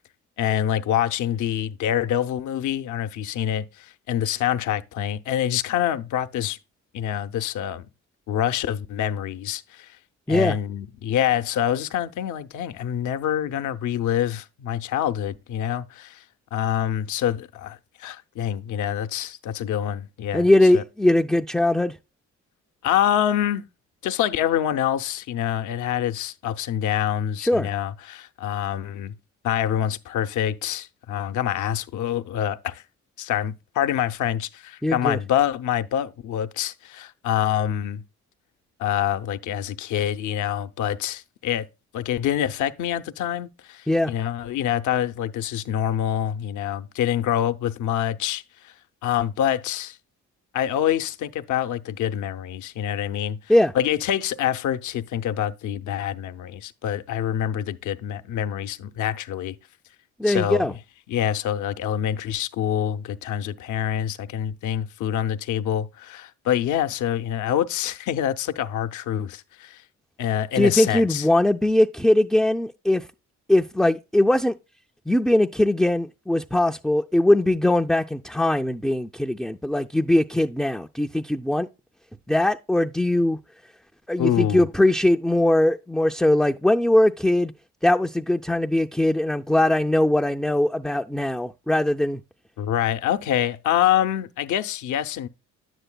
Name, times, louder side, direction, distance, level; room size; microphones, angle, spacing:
voice 1, 0.4-6.6 6.9-7.9 8.3-9.9 10.3-16.2 16.5-20.5 20.7-20.8 22.8-23.7 24.0-29.1 29.4-32.8 33.2-38.0 38.8-41.7 41.9-48.4 49.0-50.0 50.5-53.4 53.7-59.6 60.2-60.8 61.1-69.8 70.2-71.3 84.2-84.7 92.6-95.3, left 10 dB, 80° left, 0.7 m, -26 dB
voice 2, 20.3-21.9 27.4-27.7 34.8-35.2 43.9-44.1 53.5-53.7 60.2-60.7 70.6-73.0 73.5-74.5 75.1-81.7 82.3-83.4 84.1-87.5 87.8-92.2, left 1 dB, ahead, 0.3 m, -20 dB
9.7 x 7.9 x 2.2 m
cardioid pair, 90°, 30 cm